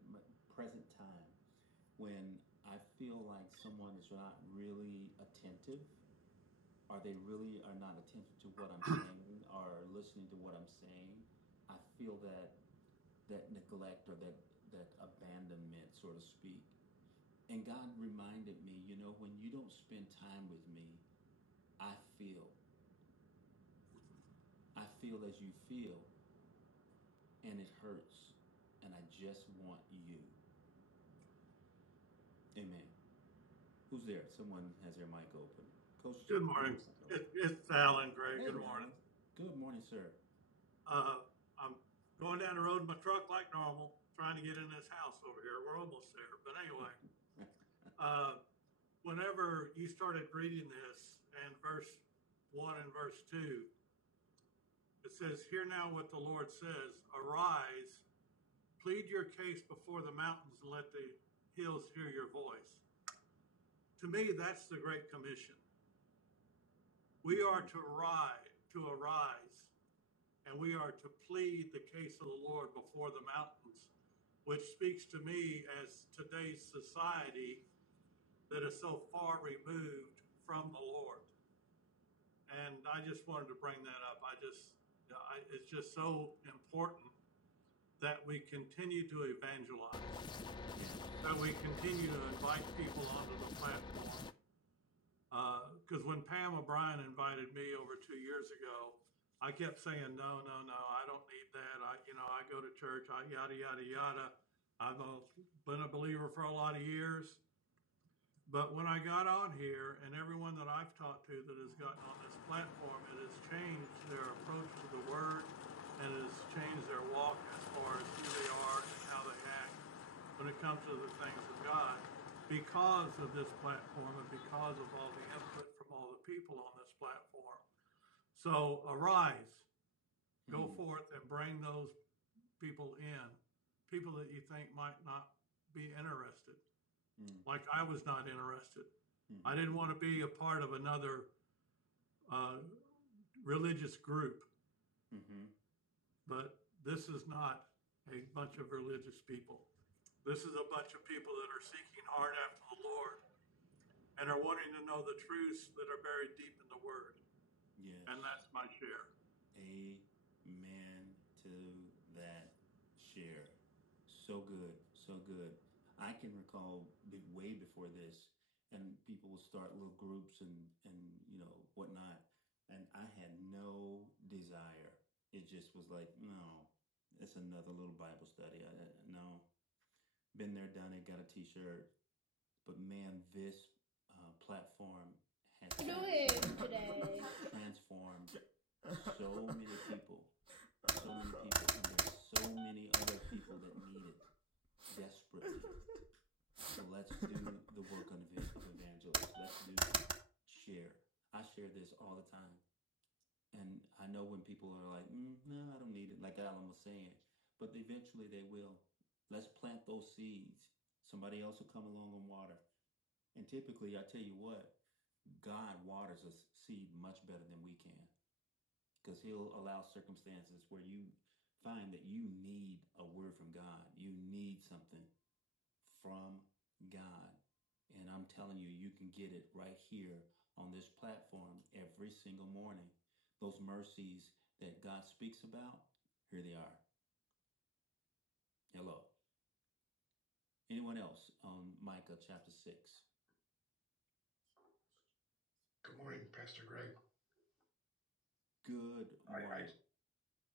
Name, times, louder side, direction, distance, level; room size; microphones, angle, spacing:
voice 1, 0.0-1.7 2.0-5.9 6.9-11.3 11.7-12.5 13.3-16.6 17.5-21.0 21.8-22.6 24.7-26.1 27.4-28.3 28.8-30.4 32.5-32.9 33.9-37.1 38.4-39.0 39.4-40.2 46.7-47.1 47.4-47.5 47.8-47.9 67.3-67.7 90.7-91.3 130.5-130.8 137.2-137.4 139.3-139.8 145.1-145.5 157.8-158.4 159.5-160.0 160.4-162.5 163.0-163.6 164.1-165.6 166.0-168.3 168.7-172.2 172.7-175.0 175.3-176.7 177.1-179.4 180.3-181.9 182.7-183.7 184.1-185.2 185.4-186.9 187.4-188.3 188.9-190.3 190.9-194.2 194.9-195.7 196.1-196.2 196.6-199.9 200.5-201.0 201.3-202.6 203.5-207.2 207.6-208.8 209.3-210.7 211.0-212.6 213.3-214.7 215.2-218.1 219.0-221.1 221.6-225.1 225.9-226.5 226.8-227.4 227.9-232.9 233.4-234.3 234.6-235.8 236.3-236.8 238.7-239.1 240.7-243.0 248.6-249.7, right 1 dB, 70° right, 1.2 m, -53 dB
voice 2, 23.7-24.4 26.4-27.0 30.6-32.6 33.3-33.8 36.3-36.8 37.1-38.8 40.8-41.2 41.6-41.8 42.2-43.9 44.2-46.9 48.0-48.4 49.0-52.0 52.5-53.7 55.1-58.0 58.8-59.6 59.9-61.1 61.6-62.7 64.0-65.5 67.2-69.6 70.4-70.9 71.2-73.9 74.5-77.6 78.5-80.1 80.5-81.2 82.5-84.7 85.1-87.1 88.0-90.2 91.2-94.2 95.3-98.9 99.4-104.3 104.8-105.3 105.7-107.4 108.5-115.5 116.0-119.7 120.4-122.0 122.5-127.6 128.4-129.6 130.5-131.9 132.6-133.4 133.9-135.2 135.7-136.3 137.5-138.8 139.4-141.2 142.3-142.8 143.1-144.3 146.3-146.5 146.8-147.6 148.1-149.6 150.2-153.3 154.0-157.1 158.1-159.1, right 4 dB, 90° right, 0.8 m, -43 dB
sound 1, 89.9-94.3, left 3 dB, 20° left, 0.4 m, -47 dB
sound 2, 112.0-125.6, left 7 dB, 85° left, 0.4 m, -51 dB
sound 3, 185.7-187.7 188.3-188.4 188.8-190.0 190.5-194.3 194.8-195.0 195.4-196.1 196.6-196.8 197.1-198.0 198.4-198.9 199.1-200.1, right 3 dB, 25° right, 0.8 m, -42 dB
voice 3, 245.8-246.9 249.3-249.7, equal, ahead, 4.4 m, -51 dB
9.6 x 5.8 x 4.8 m
head